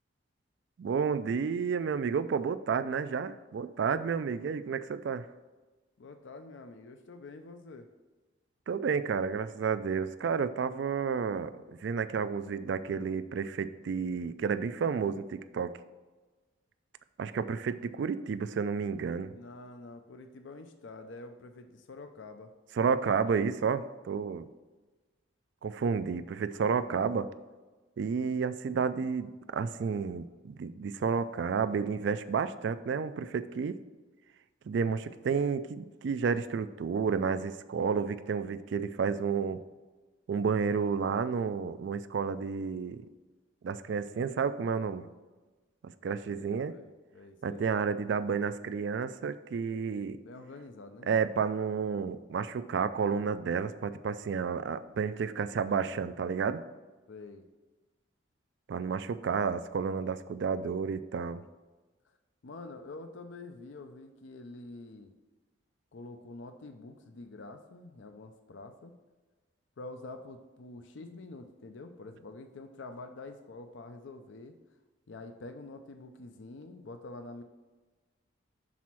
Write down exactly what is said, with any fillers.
Bom dia, meu amigo. Opa, boa tarde, né? Já? Boa tarde, meu amigo. E aí, como é que você tá? Boa tarde, meu amigo. Eu estou bem, e você? Tô bem, cara, graças a Deus. Cara, eu tava vendo aqui alguns vídeos daquele prefeito de... que ele é bem famoso no TikTok. Acho que é o prefeito de Curitiba, se eu não me engano. Não, não. Curitiba é um estado, é o prefeito de Sorocaba. Sorocaba, isso, ó. Tô... Confundi. Prefeito de Sorocaba. E a cidade, assim, de, de Sorocaba, ele investe bastante, né? Um prefeito que que demonstra que tem, que, que gera estrutura nas escolas. Eu vi que tem um vídeo que ele faz um, um banheiro lá no, numa escola de, das criancinhas, sabe como é o nome? As crechezinhas. É isso Aí tem a aí. área de dar banho nas crianças, que Bem organizado, né? é para não machucar a coluna delas, para tipo assim, a, a, pra gente ter que ficar se abaixando, tá ligado? Sei. Para não machucar as colunas das cuidadoras e tal. Mano, eu também vi, eu vi que ele colocou notebooks de graça em algumas praças para usar por, por X minutos, entendeu? Por exemplo, alguém tem um trabalho da escola para resolver e aí pega um notebookzinho, bota lá na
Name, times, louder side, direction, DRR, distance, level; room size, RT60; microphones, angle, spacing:
voice 1, 0.8-5.3 8.7-15.8 17.2-19.3 22.8-24.5 25.6-27.3 28.0-33.8 34.7-39.6 40.3-43.0 43.6-45.1 46.0-46.8 47.4-50.2 51.1-56.6 58.7-61.4, right 6 dB, 60° right, 12 dB, 0.3 m, -31 dB
voice 2, 6.0-7.9 19.3-22.5 46.4-46.8 47.1-47.8 50.2-51.1 57.1-57.4 62.4-65.1 65.9-69.0 69.8-74.5 75.1-77.4, left 2 dB, 65° left, 7 dB, 0.5 m, -47 dB
6.1 x 4.1 x 6.0 m, 1.2 s
head